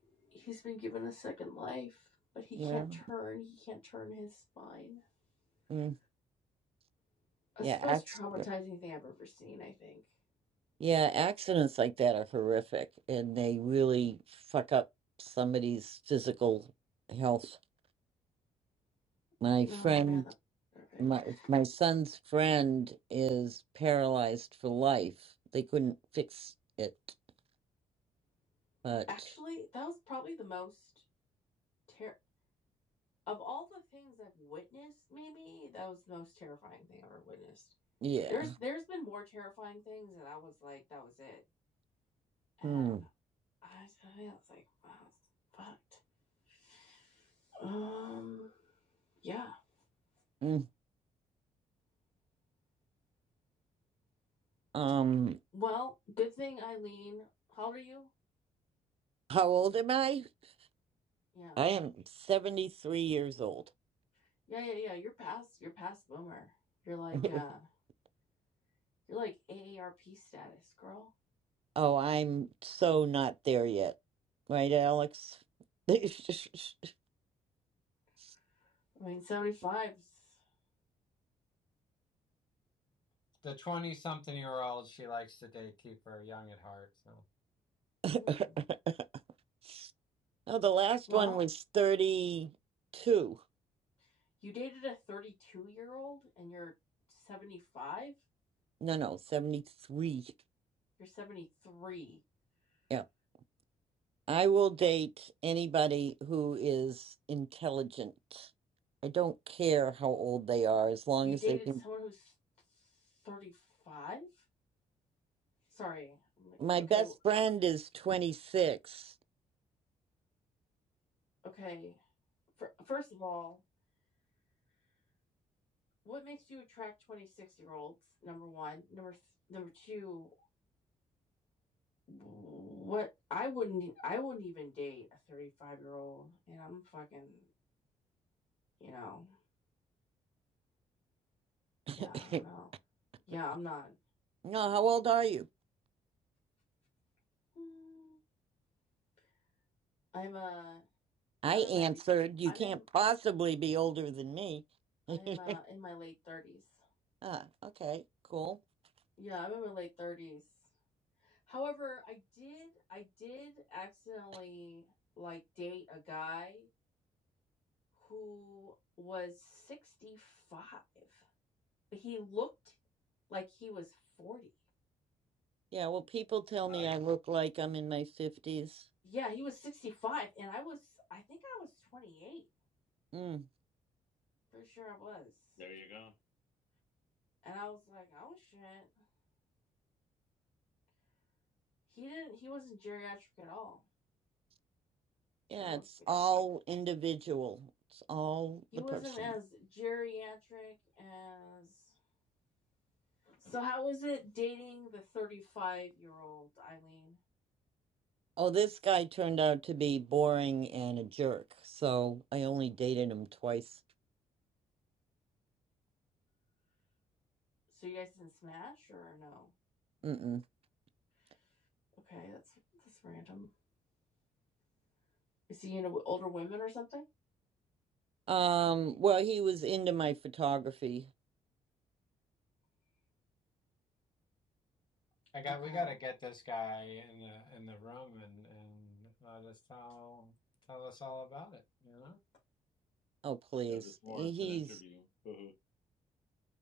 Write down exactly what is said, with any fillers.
he's been given a second life, but he yeah. can't turn. He can't turn his spine. Mm. It's yeah, the most accident. traumatizing thing I've ever seen, I think. Yeah, accidents like that are horrific, and they really fuck up somebody's physical health. My oh, friend, okay. my my son's friend is paralyzed for life. They couldn't fix it. But actually, that was probably the most ter- of all the things I've witnessed, maybe that was the most terrifying thing I've ever witnessed. Yeah. There's there's been more terrifying things, and I was like, that was it. And hmm. I, I was like, wow, fucked. Um, yeah. Mm. Um. Well, good thing, Eileen. How old are you? How old am I? Yeah. I am seventy-three years old. Yeah, yeah, yeah. You're past. You're past boomer. You're like, uh, you're like A A R P status, girl. Oh, I'm so not there yet, right, Alex? I mean, seventy-five. The twenty-something-year-old she likes to date keep her young at heart. So. No, the last well, one was thirty-two. You dated a thirty-two-year-old and you're seventy-five? No, no, seventy-three. You're seventy-three. Yeah. I will date anybody who is intelligent. I don't care how old they are, as long you as they can. You dated someone who's thirty-five? Sorry. My okay. best friend is twenty-six. Okay. First of all, what makes you attract twenty-six-year-olds? Number one. Number number two. What I wouldn't I wouldn't even date a thirty-five-year-old, and I'm fucking, you know. Yeah, I don't know. Yeah, I'm not. No, how old are you? I'm a. I answered. You I'm can't in, possibly be older than me. I'm uh, in my late thirties. Ah, okay, cool. Yeah, I'm in my late thirties. However, I did, I did accidentally like date a guy who was sixty-five, but he looked like he was forty. Yeah, well, people tell me I look like I'm in my fifties. Yeah, he was sixty-five, and I was, I think I was twenty-eight. Mm. For sure I was. There you go. And I was like, oh, shit. He didn't, he wasn't geriatric at all. Yeah, it's all individual. It's all the person. He wasn't as geriatric as... So how was it dating the thirty-five-year-old, Eileen? Oh, this guy turned out to be boring and a jerk, so I only dated him twice. So you guys didn't smash, or no? Mm-mm. Okay, that's that's random. Is he into older women or something? Um, well, he was into my photography. I got. We got to get this guy in the in the room and and let us tell tell us all about it. You know. Oh please, he's.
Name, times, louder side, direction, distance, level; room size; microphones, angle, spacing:
voice 1, 0.3-2.1 2.3-5.1 7.6-10.0 19.7-20.2 20.7-21.5 29.1-31.0 31.9-32.1 33.3-37.7 38.3-41.4 42.6-43.1 43.6-45.1 45.5-46.0 46.5-48.6 49.2-49.6 55.5-58.1 61.3-61.6 64.2-66.5 66.8-67.6 69.1-71.1 79.0-80.4 88.1-88.4 91.1-91.4 94.0-94.1 94.4-96.7 97.1-98.1 101.0-102.2 111.2-112.3 112.7-114.4 115.7-117.1 121.4-121.9 122.6-123.6 126.1-127.9 128.2-129.2 129.5-130.3 132.1-137.4 138.8-139.4 141.9-142.7 143.3-143.9 147.6-148.2 150.1-150.8 151.5-152.0 152.5-152.8 155.1-156.6 159.2-160.4 161.2-164.8 165.2-166.7 168.0-170.8 171.1-171.2 171.9-172.7 173.3-174.5 179.0-182.4 184.5-185.3 187.4-188.9 191.9-193.8 195.5-195.8 198.7-201.9 203.3-207.2 217.7-219.5 222.1-223.5 225.5-227.0 235.6-235.9, left 4 dB, 50° left, 1.8 m, -44 dB
voice 2, 2.6-3.0 5.7-6.0 7.6-8.0 10.8-14.8 15.2-16.7 17.1-17.6 19.4-20.2 21.0-25.1 25.5-26.5 26.8-26.9 28.8-29.0 38.0-38.3 42.6-43.1 50.4-50.7 54.7-55.4 59.3-60.3 61.6-61.9 62.2-63.6 67.1-67.4 71.8-73.9 74.5-75.4 75.9-76.9 78.2-78.3 88.0-89.0 89.6-89.9 90.5-92.5 92.9-93.4 98.8-99.6 99.9-100.2 102.9-103.0 104.3-108.5 109.0-111.6 116.6-119.1 141.9-142.4 144.4-145.5 151.4-154.6 155.1-155.6 157.2-158.0 158.3-158.6 175.7-178.8 183.1-183.4 195.5-197.7 198.1-199.0 208.4-213.6 220.0-220.4 228.3-231.1 243.2-243.8 244.2-244.7, right 8 dB, 45° right, 0.4 m, -32 dB
voice 3, 83.4-87.2 235.3-240.3 240.7-242.2, left 4 dB, 35° left, 1.3 m, -44 dB
voice 4, 176.6-177.0 185.6-186.2 243.7-245.5, left 6 dB, 75° left, 1.1 m, -50 dB
5.0 x 2.3 x 2.7 m
cardioid pair, 85°, 13 cm